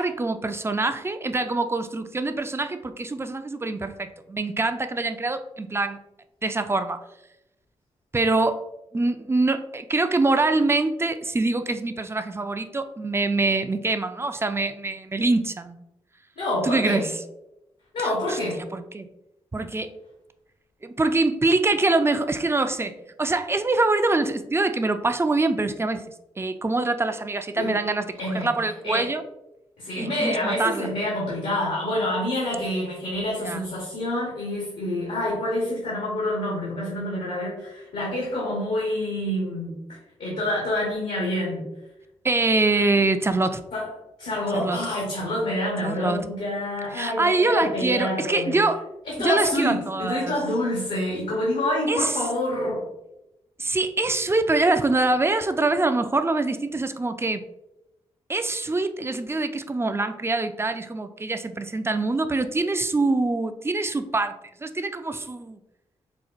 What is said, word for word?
como personaje, en plan, como construcción de personaje, porque es un personaje súper imperfecto. Me encanta que lo hayan creado, en plan, de esa forma. Pero no, creo que moralmente, si digo que es mi personaje favorito, me, me, me queman, ¿no? O sea, me, me, me linchan. No, ¿tú qué crees? No, ¿por qué? ¿Por qué? Porque, porque implica que a lo mejor... Es que no lo sé. O sea, es mi favorito en el sentido de que me lo paso muy bien, pero es que a veces, eh, cómo trata a las amigas y tal, me dan ganas de cogerla por el cuello. Sí, me, a veces se queda complicada. Bueno, a mí la que me genera esa ya. sensación es... Eh, ay, ¿cuál es esta? No me acuerdo el nombre, porque hace tanto que no la veo. La que es como muy... Eh, toda, toda niña bien. Eh, Charlotte. Pa Charlotte. Charlotte. Ay, Charlotte me da Charlotte. Ay, ay, yo la quiero. Es que yo, yo las quiero a todas. Es toda dulce. Y como digo, ay, es... por favor. Sí, es sweet, pero ya verás, cuando la veas otra vez a lo mejor lo ves distinto. O sea, es como que es sweet en el sentido de que es como la han criado y tal, y es como que ella se presenta al mundo, pero tiene su, tiene su parte. Entonces tiene como su,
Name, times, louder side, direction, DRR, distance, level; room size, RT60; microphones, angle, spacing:
voice 1, 0.0-6.0 6.4-7.0 8.1-8.6 8.9-15.8 16.6-17.1 18.0-19.1 19.5-19.9 20.8-26.0 26.4-29.2 30.0-30.9 33.4-33.6 42.2-43.6 44.5-44.8 45.8-46.2 46.9-48.8 49.2-50.4 51.9-52.2 53.6-57.4 58.3-64.3 64.6-65.6, right 2 dB, 20° right, 9 dB, 0.3 m, -24 dB
voice 2, 16.4-17.0 17.9-18.7 27.6-27.8 28.2-28.5 28.8-29.1 29.8-39.8 40.2-41.6 43.7-43.9 44.2-48.6 49.0-52.8, left 1 dB, 85° left, -5 dB, 1.1 m, -27 dB
4.2 x 2.2 x 2.4 m, 0.89 s
cardioid pair, 45°, 12 cm